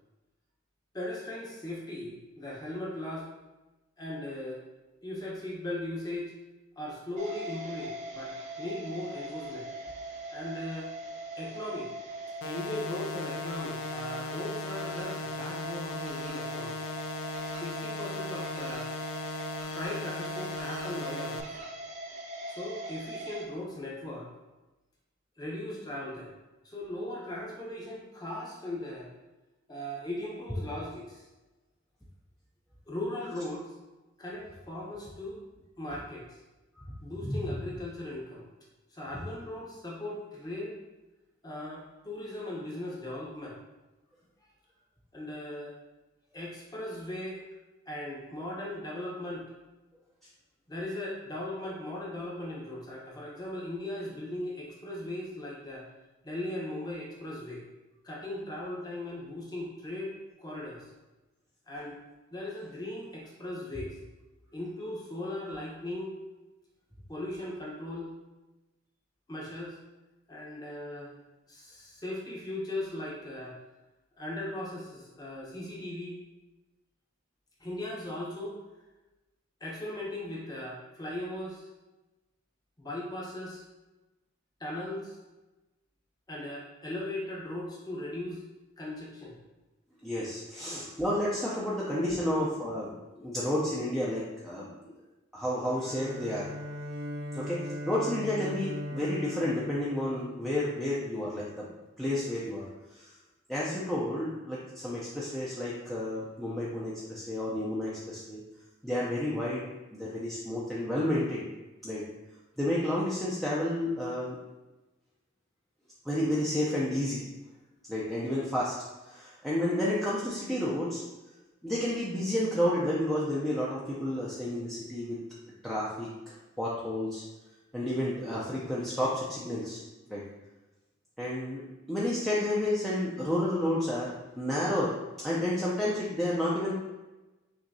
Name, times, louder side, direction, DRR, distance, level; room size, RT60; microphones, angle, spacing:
voice 1, 0.9-3.3 4.0-4.6 5.0-6.3 6.8-9.7 10.3-10.9 11.4-11.9 12.4-16.8 17.5-18.9 19.7-21.6 22.5-24.3 25.4-26.3 26.6-29.1 29.7-31.2 32.9-33.7 34.2-35.4 35.8-36.4 37.0-38.4 38.9-40.8 41.4-43.6 45.1-45.7 46.3-47.4 47.9-49.4 50.7-55.9 56.2-57.6 58.0-60.9 61.7-62.0 62.3-64.0 64.5-66.1 67.1-68.1 69.3-69.8 70.3-71.1 71.5-73.6 74.2-76.2 77.6-78.6 79.6-81.7 82.8-83.6 84.6-85.2 86.3-88.4 88.8-89.4 92.1-92.2, left 1 dB, 20° left, -4 dB, 0.9 m, -38 dB
sound 1, 7.2-23.5, right 1 dB, 35° right, 0.7 m, -41 dB
sound 2, 12.4-21.4, left 3 dB, 85° left, 0.3 m, -38 dB
voice 2, 37.2-37.6 90.0-94.9 95.3-96.5 97.3-101.7 102.0-102.6 102.9-103.1 103.5-108.4 108.8-109.6 109.9-111.5 111.8-112.1 112.6-114.4 116.0-117.3 117.9-121.0 121.6-125.2 125.6-127.2 127.7-129.8 130.1-130.2 131.2-131.6 131.9-136.7, left 1 dB, ahead, -7 dB, 0.5 m, -31 dB
Bowed string instrument, 95.7-100.9, left 1 dB, 85° right, 0.6 m, -39 dB
5.9 x 2.8 x 2.7 m, 1.1 s
head